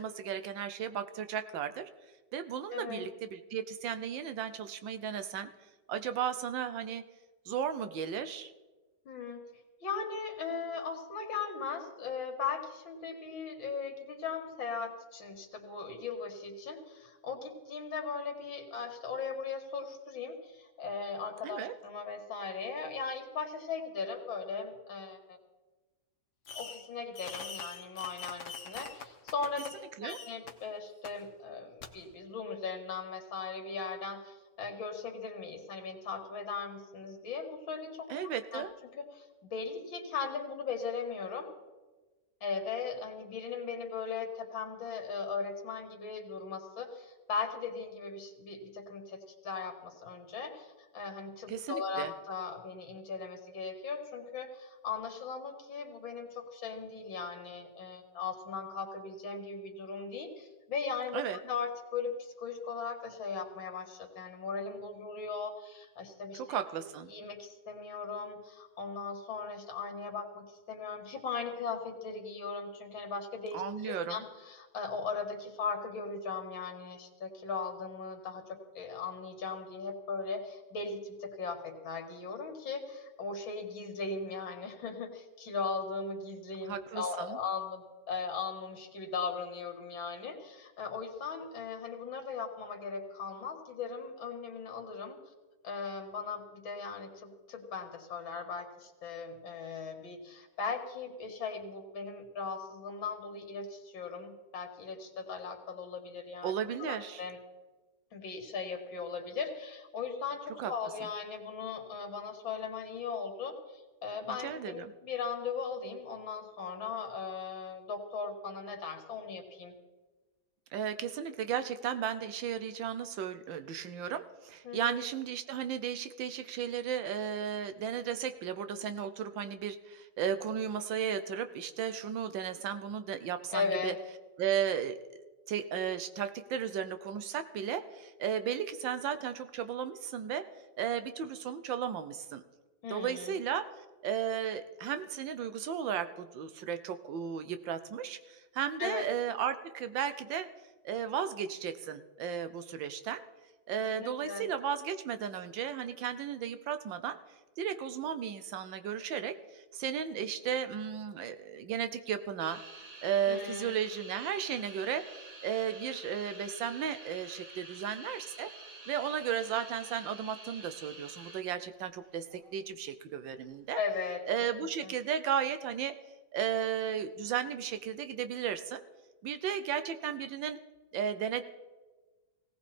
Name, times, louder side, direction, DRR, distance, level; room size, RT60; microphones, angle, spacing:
voice 1, 0.0-1.9 2.3-5.5 5.9-7.0 7.5-8.5 21.4-21.7 30.0-30.2 38.1-38.7 51.5-52.1 61.1-61.4 66.5-67.1 73.5-74.2 86.6-87.4 106.4-107.2 110.6-110.7 114.3-114.9 120.7-133.9 134.4-135.0 135.5-140.5 140.8-142.4 142.9-143.7 144.0-150.5 150.8-153.2 153.7-157.2 157.6-162.6 163.0-165.1 165.4-168.5 168.9-173.8 174.3-175.9 176.3-178.8 179.2-180.6 180.9-181.5, right 8 dB, 70° right, 11 dB, 1.5 m, -35 dB
voice 2, 2.7-3.1 9.1-9.5 9.8-25.4 26.5-29.7 30.0-38.6 39.0-41.5 42.4-66.8 67.1-78.4 78.7-95.2 95.6-106.5 106.8-107.4 108.1-119.7 124.6-125.0 133.5-134.0 142.8-143.3 148.8-149.1 154.0-154.5 163.3-163.8 173.7-174.3 174.8-174.9, left 5 dB, 70° left, 4 dB, 2.7 m, -38 dB
Fireworks, 26.5-26.9 27.1-29.8 30.1-30.5 31.0-31.1 31.8-31.9, left 5 dB, 45° left, 1.2 m, -44 dB
sound 1, 162.4-171.6 171.9-172.6 173.2-173.6, right 3 dB, 45° right, 2.1 m, -49 dB
18.0 x 17.5 x 4.3 m, 1.2 s
omnidirectional pair, 2.2 m